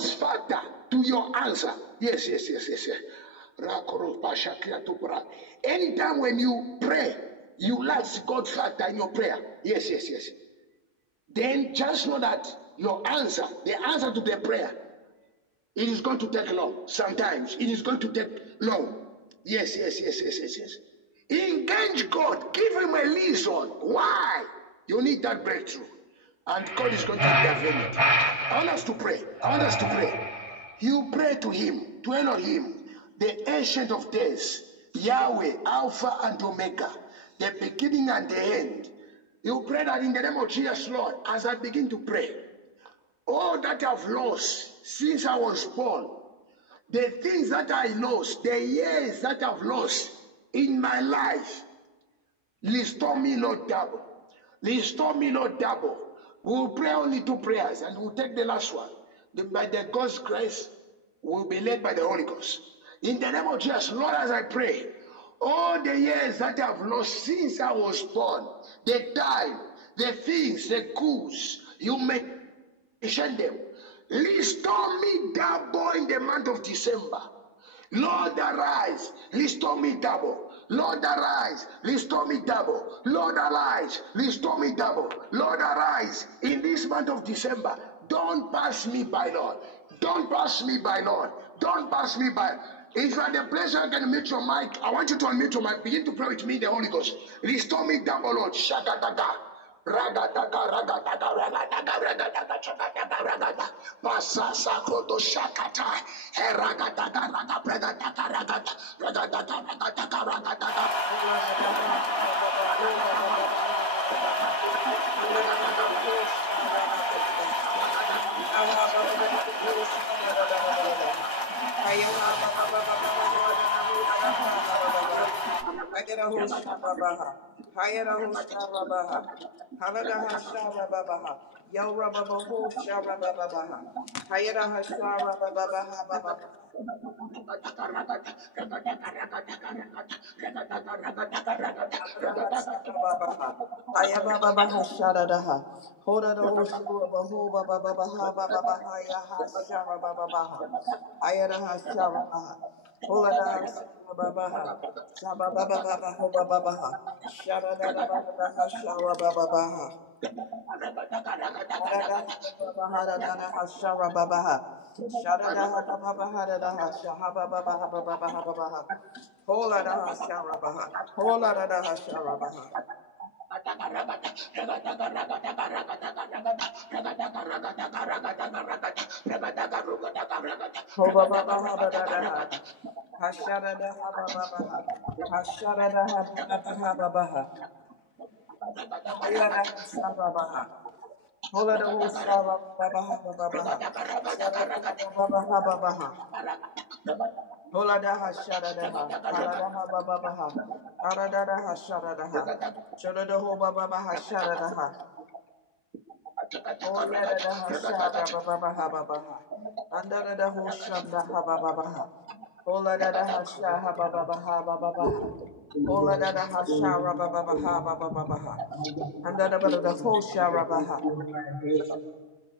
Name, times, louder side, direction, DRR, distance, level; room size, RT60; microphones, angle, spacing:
voice 1, 0.0-7.2 7.6-10.3 11.3-14.7 15.8-18.3 18.6-18.9 19.4-20.8 21.3-24.5 24.9-25.9 26.5-27.9 28.3-30.2 30.8-34.6 34.9-38.9 39.4-42.3 43.3-46.1 46.9-50.1 50.5-51.6 52.6-54.0 54.6-56.0 56.4-58.9 59.3-60.7 61.2-62.6 62.8-72.2 73.0-77.3 77.6-99.4 99.9-111.2 111.6-112.3 112.7-113.5 114.1-116.2 116.6-118.5 119.0-119.7 120.1-120.9 121.6-122.7 123.0-123.1 123.4-123.5 123.9-125.9 126.4-127.1 128.0-128.4 128.8-129.2 130.0-130.6 132.6-133.1 133.7-134.2 134.9-135.1 135.6-135.7 136.1-136.2 136.7-143.3 143.9-144.0 144.8-144.9 146.4-146.7 148.2-148.7 149.4-149.6 150.6-151.0 151.9-152.2 153.0-153.7 154.2-154.9 155.5-156.0 157.2-157.3 157.8-158.2 158.6-159.0 159.5-159.6 160.2-163.4 165.0-166.3 167.7-167.9 169.8-171.3 172.1-172.8 173.2-182.5 183.4-183.5 184.1-185.3 186.4-187.0 188.6-189.4 189.9-190.0 190.5-190.6 191.7-192.4 192.8-192.9 193.5-194.9 195.6-195.7 196.3-196.6 197.0-197.3 198.5-199.6 200.5-200.8 202.3-202.8 204.1-204.6 206.4-208.3 208.8-208.9 209.5-210.0 210.6-211.0 211.6-211.7 212.3-212.5 213.0-213.4 214.8-214.9 216.4-216.5 219.3-219.5 221.0-221.2, right 4 dB, 90° right, 9 dB, 1.9 m, -29 dB
sound 1, 26.6-28.7 29.4-30.6, equal, 25° right, 3.7 m, -26 dB
sound 2, 110.7-125.6, left 1 dB, 25° left, 3.7 m, -28 dB
voice 2, 111.1-114.5 115.2-117.0 117.4-117.7 118.5-119.3 119.6-121.3 121.8-125.3 125.9-127.3 127.7-129.2 129.8-131.4 131.7-133.8 134.1-136.5 142.0-142.5 143.0-143.5 143.9-145.6 146.1-150.6 151.2-152.5 153.1-153.7 154.1-154.7 155.2-156.9 157.3-159.9 161.8-162.3 162.6-164.6 165.2-168.8 169.5-170.9 171.2-172.7 181.0-182.5 183.2-184.8 185.3-187.5 189.1-189.7 190.0-190.7 191.5-193.8 194.4-196.1 197.7-200.6 201.0-202.5 203.0-204.9 206.8-209.4 209.9-212.1 212.7-215.2 215.9-218.6 219.2-221.0, left 6 dB, 90° left, 11 dB, 1.7 m, -29 dB
voice 3, 215.0-215.3 215.7-216.1 216.7-217.2 217.5-218.3 218.7-219.3 219.6-219.9 220.5-222.0, equal, 50° left, 2 dB, 3.3 m, -30 dB
27.5 x 26.5 x 6.7 m, 1.2 s
omnidirectional pair, 1.4 m